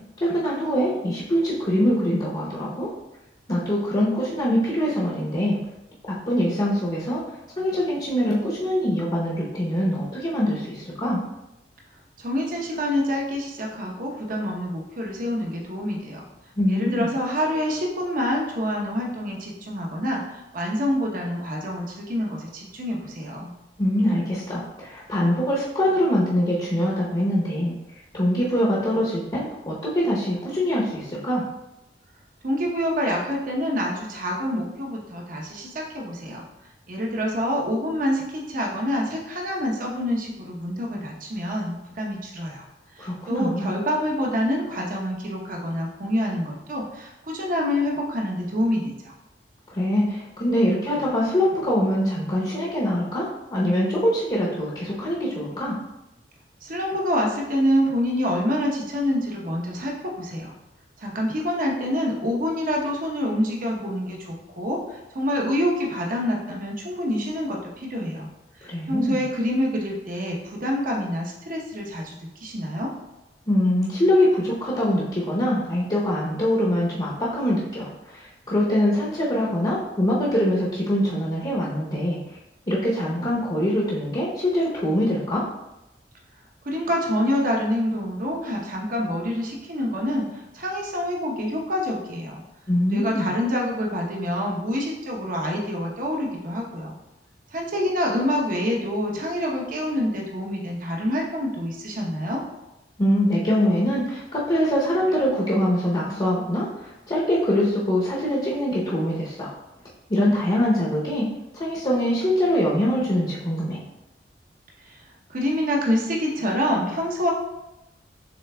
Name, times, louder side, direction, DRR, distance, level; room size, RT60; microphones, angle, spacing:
voice 1, 0.2-2.9 3.5-5.6 6.3-7.2 7.6-11.2 16.6-17.1 23.8-27.7 28.1-31.5 43.0-43.7 49.7-55.8 68.6-69.2 73.5-82.2 82.7-85.4 92.7-93.3 103.0-109.5 110.1-111.3 111.6-113.8, equal, 30° left, -5 dB, 0.8 m, -23 dB
voice 2, 12.2-16.2 16.7-23.5 32.4-36.4 36.9-42.6 42.9-49.1 56.6-60.5 61.0-68.3 68.6-72.9 86.6-92.4 92.9-97.0 97.5-102.4 114.8-115.0 115.3-117.3, equal, 50° right, -1 dB, 0.9 m, -26 dB
6.9 x 3.4 x 2.3 m, 0.94 s
head